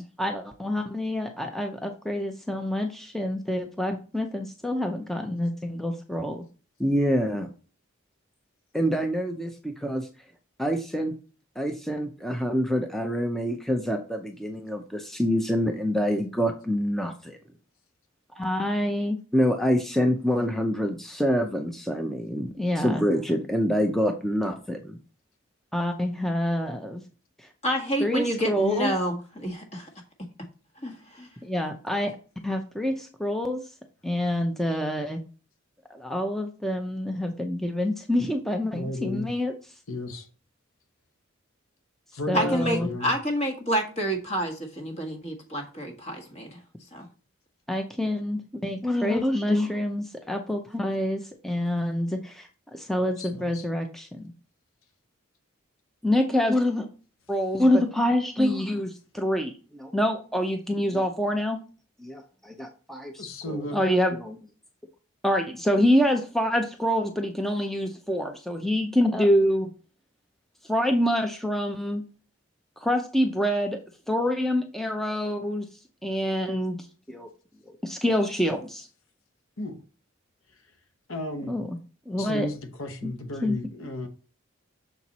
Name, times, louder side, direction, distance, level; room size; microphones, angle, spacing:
voice 1, 0.2-6.4 6.8-7.5 8.7-10.1 10.6-11.1 11.6-17.4 18.3-25.0 25.7-27.0 28.0-28.9 31.4-32.1 32.4-33.6 34.0-35.2 35.9-39.5 42.3-42.9 47.7-54.3 56.0-56.9 57.3-61.6 62.0-64.4 65.2-69.7 70.6-72.0 72.8-73.8 74.1-75.6 76.0-76.8 77.1-77.3 77.8-78.9 81.5-81.7 82.1-82.5 83.0-83.1 83.4-83.6, equal, ahead, 0.6 m, -26 dB
voice 2, 27.6-29.9 30.8-31.3 42.3-46.6 46.9-47.1, equal, 30° left, 1.6 m, -28 dB
voice 3, 38.7-39.3 39.9-40.3 42.1-43.1 53.2-53.7 63.2-63.8 79.6-79.8 81.1-81.6 82.2-84.1, left 1 dB, 85° left, 1.2 m, -34 dB
6.8 x 4.5 x 4.1 m
head